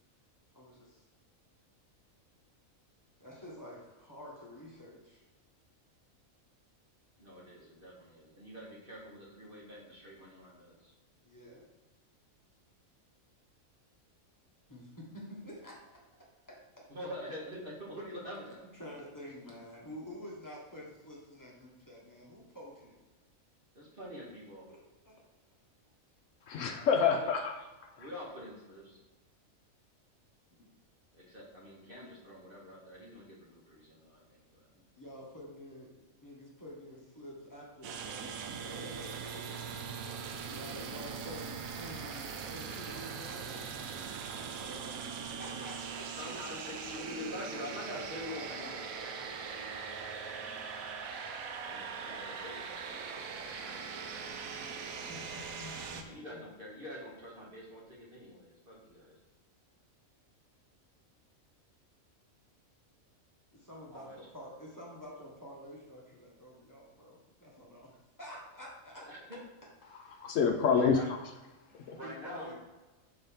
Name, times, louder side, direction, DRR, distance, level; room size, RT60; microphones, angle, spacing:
voice 1, 0.5-1.0 3.2-5.2 11.2-11.6 14.7-16.9 18.7-23.0 24.7-24.8 25.0-25.1 30.5-30.7 34.7-38.3 38.6-39.2 40.4-43.8 44.6-46.1 55.1-56.0 56.3-56.4 63.5-69.0 71.7-72.5, equal, 15° left, -4 dB, 1.4 m, -49 dB
voice 2, 7.2-10.9 16.9-18.7 23.7-24.7 27.0-27.3 28.0-29.0 31.1-34.7 46.2-50.6 51.6-53.5 56.0-59.2 63.9-64.2 69.0-69.4 70.7-71.1 71.9-72.5, left 1 dB, 40° right, -4 dB, 1.7 m, -46 dB
voice 3, 26.5-27.6 70.2-71.0 71.9-72.0, left 6 dB, 70° left, 4 dB, 0.9 m, -27 dB
gravitational oscillator, 37.8-56.0, right 6 dB, 80° right, 1.1 m, -41 dB
6.6 x 4.7 x 3.5 m, 1.2 s
omnidirectional pair, 1.4 m